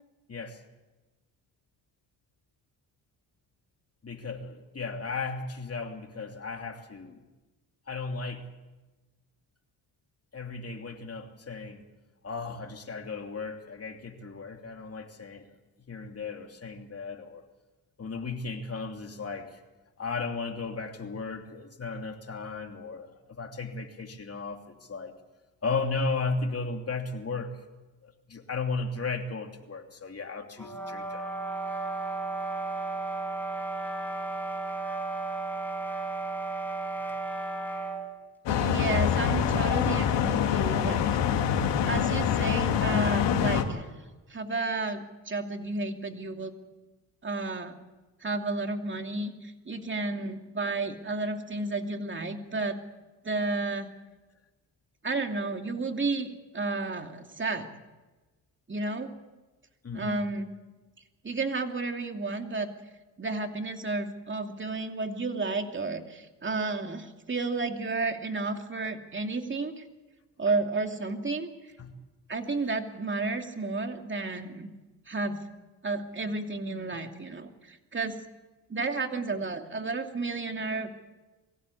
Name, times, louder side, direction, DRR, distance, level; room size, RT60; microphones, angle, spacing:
voice 1, 4.0-7.2 7.9-8.5 10.3-11.8 12.2-15.4 15.9-17.4 18.0-19.5 20.0-23.1 23.4-25.1 25.6-27.5 28.0-31.3 59.8-60.2 71.8-71.9, left 4 dB, 35° left, 4 dB, 2.9 m, -35 dB
sound 1, 30.6-38.1, right 3 dB, 5° left, 5.8 m, -34 dB
sound 2, 38.5-43.6, left 9 dB, 80° left, 2.1 m, -25 dB
voice 2, 38.5-41.1 41.8-43.8 44.3-46.5 47.2-47.7 48.2-52.8 53.2-53.9 55.0-57.7 58.7-59.1 59.9-60.5 61.2-62.7 63.2-69.8 70.4-71.5 72.3-74.7 75.1-75.4 75.8-78.1 78.7-81.0, right 3 dB, 25° right, 5 dB, 2.7 m, -32 dB
23.0 x 16.0 x 8.5 m, 1.2 s
cardioid pair, 80°, 42 cm